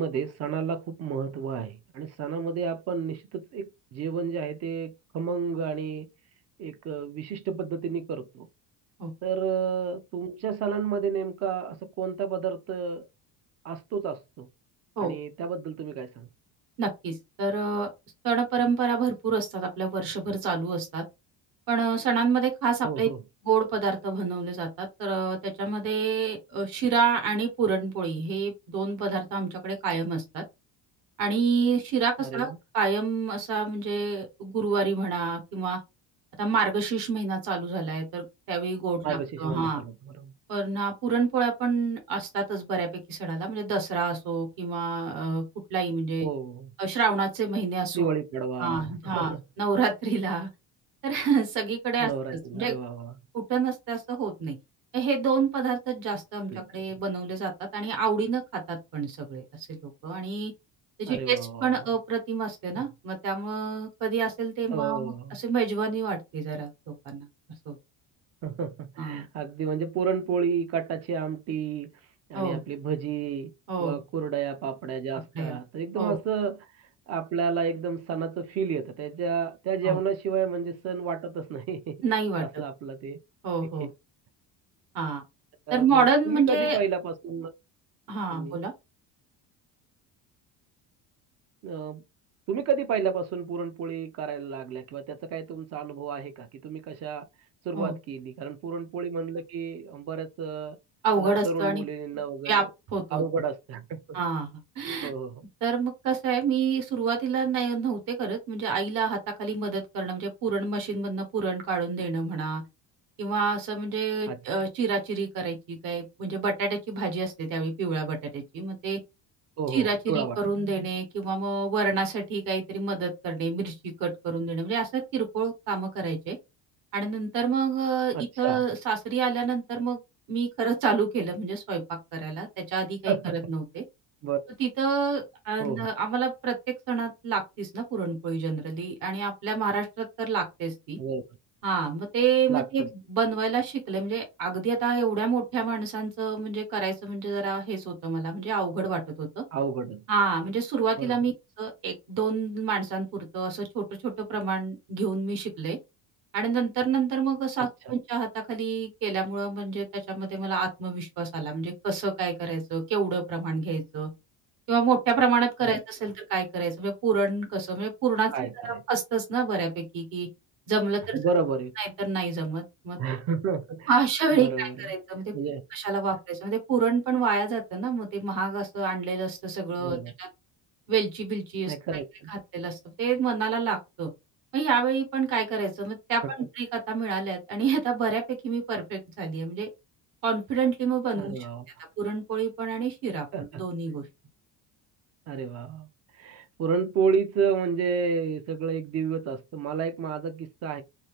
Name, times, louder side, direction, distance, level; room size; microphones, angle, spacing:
voice 1, 0.0-6.1 6.6-8.5 9.2-13.0 13.6-14.5 15.0-16.3 22.8-23.2 32.2-32.6 39.0-40.3 46.2-46.7 47.9-48.9 49.1-49.4 52.0-53.1 56.5-56.7 61.1-61.9 62.7-62.8 64.7-65.4 68.4-71.9 72.3-73.5 73.8-76.6 77.1-82.0 82.4-83.2 85.7-87.5 88.3-88.6 91.6-92.0 92.5-97.2 97.6-100.8 101.2-102.7 103.1-104.2 105.0-105.4 114.3-114.4 119.6-120.9 128.1-128.6 133.1-133.4 134.2-134.4 135.6-135.9 141.0-141.2 142.5-142.9 149.5-150.0 151.0-151.2 157.9-158.0 165.6-165.7 168.3-168.8 171.1-171.7 173.0-173.9 174.3-174.8 175.3-175.6 179.8-180.1 181.7-182.3 191.1-191.6 193.3-193.7 195.3-195.9 196.2-200.8, right 6 dB, 40° right, 0.5 m, -31 dB
voice 2, 16.8-17.9 18.2-21.0 21.7-23.1 23.4-30.4 31.2-35.8 36.4-39.8 40.5-45.4 45.7-46.3 46.8-48.1 48.6-50.5 51.0-52.8 53.3-54.6 54.9-60.5 61.0-67.3 67.7-67.8 69.0-69.2 72.3-72.6 73.7-74.0 75.3-75.6 76.0-76.2 79.8-80.0 82.0-82.4 83.4-83.9 84.9-85.2 85.7-86.8 88.1-88.7 97.7-97.9 101.0-101.8 102.4-103.2 104.1-105.1 105.6-112.6 113.2-119.0 119.7-126.4 126.9-130.0 130.3-131.8 132.1-133.8 134.6-136.6 136.9-141.0 141.6-149.4 150.1-155.8 156.3-164.1 164.7-168.3 168.6-170.3 170.7-171.2 171.8-173.0 173.9-175.3 175.7-180.3 180.9-182.0 182.3-184.1 184.5-186.2 186.6-189.7 190.2-191.4 192.0-194.0, right 5 dB, 55° right, 1.1 m, -28 dB
2.7 x 2.4 x 3.4 m
cardioid pair, 165°, 39 cm